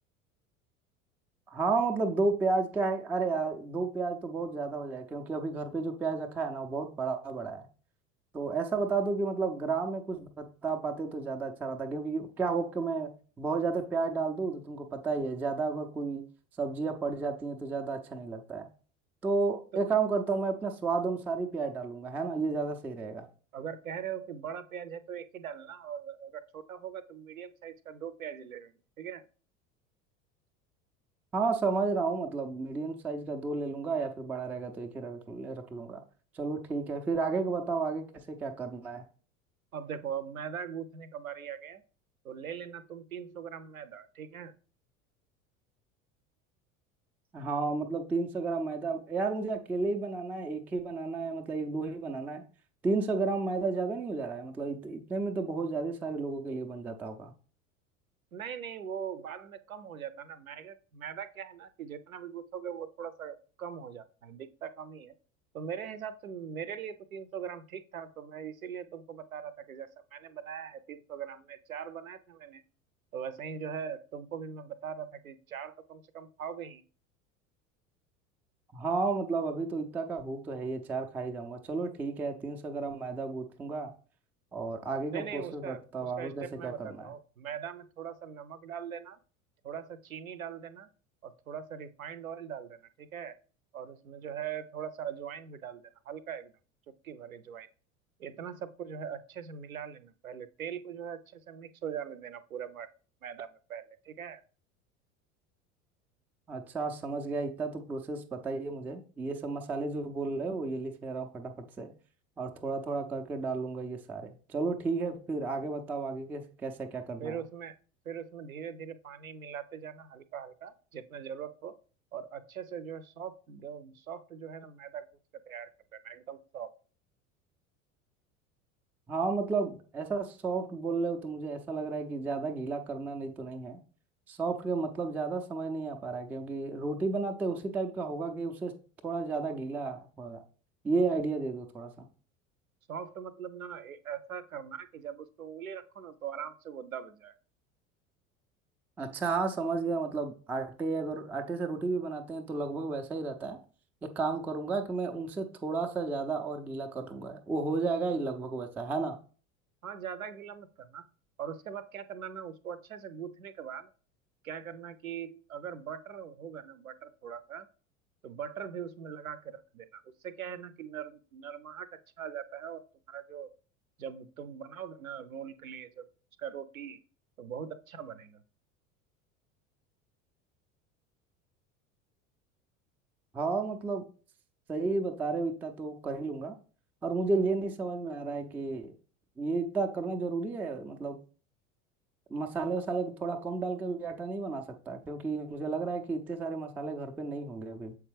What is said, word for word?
हाँ मतलब दो प्याज क्या है, अरे यार दो प्याज तो बहुत ज्यादा हो जाए, क्योंकि अभी घर पे जो प्याज रखा है ना वो बहुत बड़ा बड़ा है। तो ऐसा बता दो कि मतलब ग्राम में कुछ बता पाते तो ज्यादा अच्छा रहता, क्योंकि क्या हो कि मैं बहुत ज्यादा प्याज डाल दूँ तो तुमको पता ही है, ज्यादा अगर कोई सब्जियां पड़ जाती हैं तो ज्यादा अच्छा नहीं लगता है। तो एक काम करता हूँ, मैं अपने स्वाद अनुसार ही प्याज डालूंगा, है ना, ये ज्यादा सही रहेगा। अगर कह रहे हो कि बड़ा प्याज है तो एक ही डालना, और अगर छोटा होगा तो मीडियम साइज का दो प्याज ले लेना, ठीक है। हाँ समझ रहा हूँ, मतलब मीडियम साइज का दो ले लूंगा, या फिर बड़ा रहेगा तो एक ही रख रख लूंगा। चलो ठीक है, फिर आगे को बताओ, आगे कैसे क्या करना है। अब देखो, अब मैदा गूंथने का बारी आ गया। तो ले लेना तुम तीन सौ ग्राम मैदा, ठीक है। हाँ मतलब तीन सौ ग्राम मैदा, यार मुझे अकेले ही बनाना है, एक ही बनाना है, मतलब एक दो ही बनाना है। तीन सौ ग्राम मैदा ज्यादा नहीं हो जा रहा है, मतलब इत, इतने में तो बहुत ज्यादा सारे लोगों के लिए बन जाता होगा। नहीं नहीं, वो बाद में कम हो जाता है ना। मैदा मैदा क्या है ना कि जितना भी गूथोगे वो थोड़ा सा कम हो जाता है, दिखता कम ही है। तो मेरे हिसाब से मेरे लिए तो तीन सौ ग्राम ठीक था, तो मैं इसीलिए तुमको बता रहा था कि जैसा मैंने बनाया है तीन सौ ग्राम में चार बनाए थे मैंने। तो वैसे ही जो है तुमको भी मैं बता रहा था कि चार तो कम से कम खाओगे ही। हाँ मतलब अभी तो इतना का भूख तो है, ये चार खा ही जाऊंगा। चलो ठीक है, तीन सौ ग्राम मैदा गूंथ लूंगा। और आगे का नहीं नहीं, प्रोसेस उसका बताओ, उसका आगे स्टेप कैसे मैं क्या करना बताता है। हूँ। मैदा में थोड़ा सा नमक डाल देना, थोड़ा सा चीनी डाल देना, और थोड़ा सा रिफाइंड ऑयल डाल देना, ठीक है। और उसमें जो है थोड़ा सा अजवाइन भी डाल देना, हल्का एकदम चुटकी भर अजवाइन। इतना सबको जो है अच्छे से मिला लेना, पहले तेल को जो है अच्छे से मिक्स हो जाने देना पूरा मै- मैदा में पहले, ठीक है। अच्छा समझ गया, इतना तो प्रोसेस पता ही है मुझे। ये सब मसाले जो बोल रहे हो ये लिख ले रहा हूँ फटाफट से, और थोड़ा थोड़ा करके डाल लूंगा ये सारे। चलो ठीक है, फिर आगे बताओ, आगे कैसे कैसे क्या करना फिर है। उसमें फिर उसमें धीरे धीरे पानी मिलाते जाना, हल्का हल्का जितना जरूरत हो। और अच्छे से जो है सॉफ्ट सॉफ्ट जो है ना मैदा गूंथ कर तैयार कर देना, एकदम सॉफ्ट। हाँ मतलब ऐसा सॉफ्ट बोल रहे हो तो मुझे ऐसा लग रहा है कि ज़्यादा गीला करना नहीं तो नहीं है। सॉफ्ट का मतलब ज़्यादा समझ नहीं आ पा रहा है, क्योंकि रोटी बनाते हैं उसी टाइप का होगा कि उससे थोड़ा ज़्यादा गीला होगा। ये आइडिया दे दो थोड़ा सा। सॉफ्ट मतलब ना ए- ऐसा करना कि जब उस पर उंगली रखो ना तो आराम से वो दब जाए। अच्छा हाँ समझ गया, मतलब आटे, अगर आटे से रोटी भी बनाते हैं तो लगभग वैसा ही रहता है। एक काम करूंगा कि मैं उनसे थोड़ा सा ज़्यादा और गीला करूंगा, वो हो जाएगा ही लगभग वैसा, है ना। हाँ, ज्यादा गीला मत करना। और उसके बाद क्या करना ना, उसको अच्छे से गूंथने के बाद क्या करना कि अगर बटर होगा ना, बटर थोड़ा सा, तो बटर भी उसमें लगा के रख देना। उससे क्या है ना कि नर, नरमाहट अच्छा आ जाता है, और तुम्हारा जो जब तुम बनाओगे ना रोल के लिए जब उसका रोटी, तो बहुत अच्छा बनेगा। हाँ मतलब सही बता रहे हो, इतना तो कर ही लूंगा। और मुझे ये नहीं समझ में आ रहा है कि ये इतना करना जरूरी है, मतलब मसाले वसाले को थोड़ा कम डाल के भी आटा नहीं बना सकता, क्योंकि मुझे लग रहा है कि इतने सारे मसाले घर पे नहीं होंगे अभी।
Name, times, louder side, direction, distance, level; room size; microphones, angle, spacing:
voice 1, 1.5-7.6 8.3-13.1 13.4-16.2 16.6-18.7 19.2-23.2 31.3-36.0 36.3-39.0 47.3-52.4 52.8-57.3 78.7-83.9 84.5-87.1 106.5-111.9 112.4-117.4 129.1-133.8 134.3-138.7 139.0-140.4 140.8-142.1 149.0-153.6 154.0-159.2 183.3-184.0 184.7-186.5 187.0-189.0 189.4-191.2 192.3-197.9, right 4 dB, 5° right, 0.3 m, -32 dB
voice 2, 23.5-29.3 39.7-41.8 42.2-44.5 58.3-65.1 65.5-72.6 73.1-76.8 85.1-89.2 89.6-90.9 91.2-93.4 93.7-96.5 97.0-97.7 98.2-102.9 103.2-104.4 117.2-117.8 118.1-121.7 122.1-125.1 125.5-125.7 126.0-126.7 142.9-147.3 159.8-161.0 161.4-163.9 164.4-167.7 168.2-171.9 172.2-172.8 173.1-173.5 174.0-176.1 176.4-177.0 177.4-178.4, right 8 dB, 75° right, 0.6 m, -41 dB
7.1 x 4.5 x 3.3 m
figure-of-eight pair, 75°, 41 cm